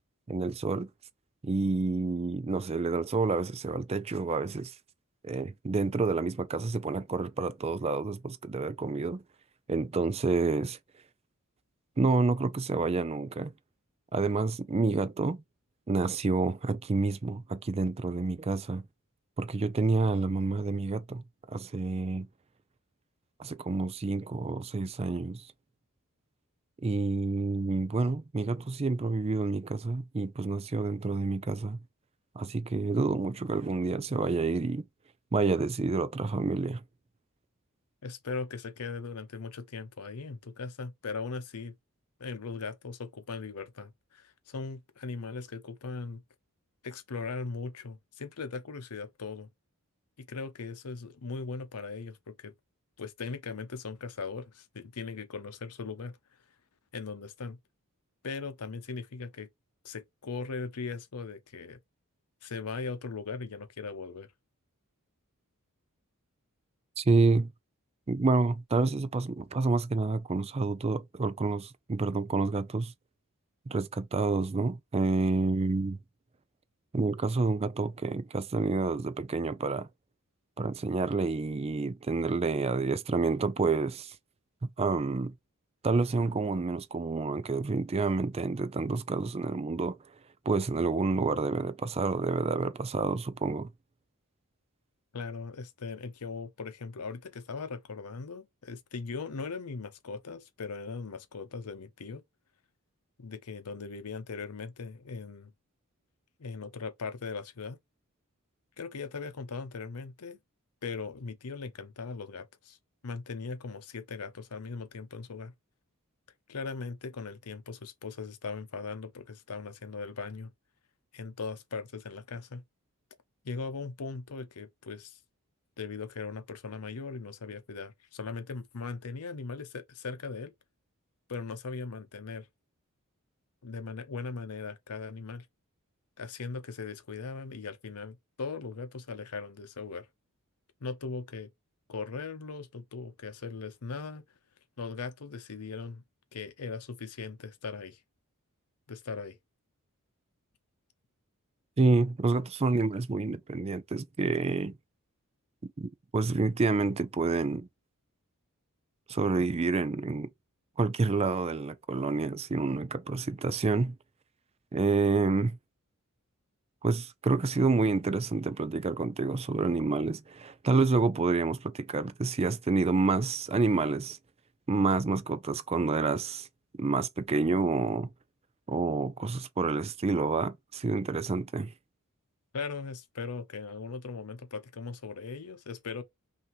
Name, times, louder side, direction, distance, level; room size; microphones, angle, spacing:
voice 1, 0.3-0.9 1.4-4.7 5.2-9.2 9.7-10.8 12.0-13.5 14.1-15.4 15.9-18.9 19.4-22.3 23.4-25.4 26.8-31.8 32.4-34.8 35.3-36.8 67.0-67.5 68.1-72.9 73.7-76.0 76.9-79.9 80.6-84.2 84.8-85.3 85.8-90.0 90.5-93.7 151.8-154.8 155.8-157.7 159.1-160.3 160.8-164.0 164.7-165.6 166.8-174.2 174.7-176.5 176.8-178.1 178.7-181.7, right 3 dB, 25° right, 0.4 m, -28 dB
voice 2, 38.0-41.7 42.2-46.2 46.8-49.5 50.2-52.5 53.0-56.2 56.9-57.6 58.2-59.5 59.8-61.8 62.4-64.3 95.1-102.2 103.2-105.5 106.4-107.8 108.8-110.4 110.8-112.8 113.0-115.5 116.5-120.5 121.1-122.6 123.4-125.2 125.8-130.5 131.3-132.5 133.6-135.5 136.2-140.1 140.8-141.5 141.9-144.2 144.8-146.0 146.3-148.0 148.9-149.4 182.5-186.0, left 4 dB, 90° left, 0.7 m, -39 dB
5.7 x 2.8 x 2.9 m
head